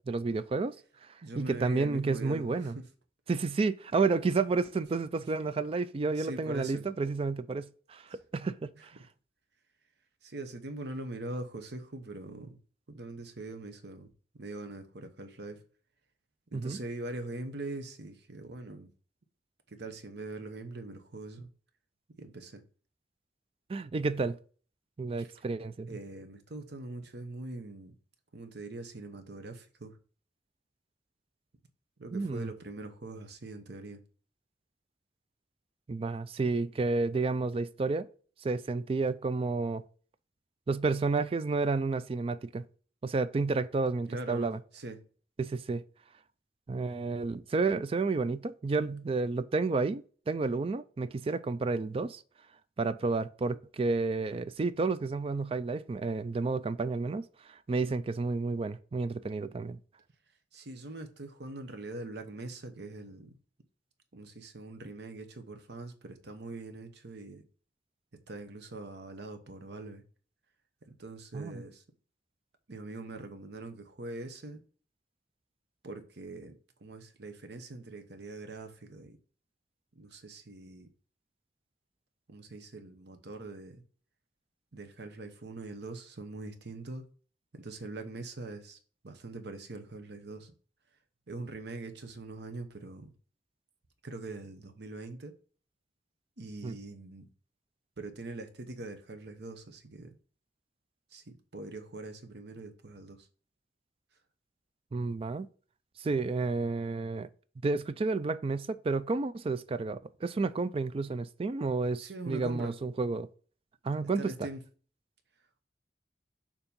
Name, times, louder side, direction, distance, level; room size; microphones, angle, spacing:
voice 1, 0.1-0.7 1.4-2.8 3.3-8.7 16.5-16.8 23.7-24.4 25.0-25.9 32.1-32.5 35.9-38.1 38.4-39.8 40.7-42.7 43.0-44.6 45.4-45.8 46.7-52.2 52.8-57.2 57.7-59.8 71.3-71.6 96.6-96.8 104.9-105.5 106.0-107.3 107.6-113.3 113.8-114.3, right 3 dB, 30° right, 0.3 m, -31 dB
voice 2, 1.2-2.9 6.2-6.8 10.2-12.6 12.9-15.6 16.5-18.9 19.7-21.5 22.2-22.6 25.2-25.3 25.9-27.9 28.3-30.0 32.0-34.0 44.1-45.0 57.7-58.0 60.5-63.4 64.1-67.4 68.3-70.0 70.9-71.8 72.7-74.6 75.8-79.2 79.9-80.9 82.3-83.8 84.7-87.1 87.5-88.8 89.0-90.5 91.3-93.1 94.0-95.3 96.4-97.3 98.0-100.2 101.1-103.3 112.0-112.8 114.1-114.6, right 2 dB, 65° right, 0.9 m, -42 dB
7.0 x 2.9 x 5.2 m
head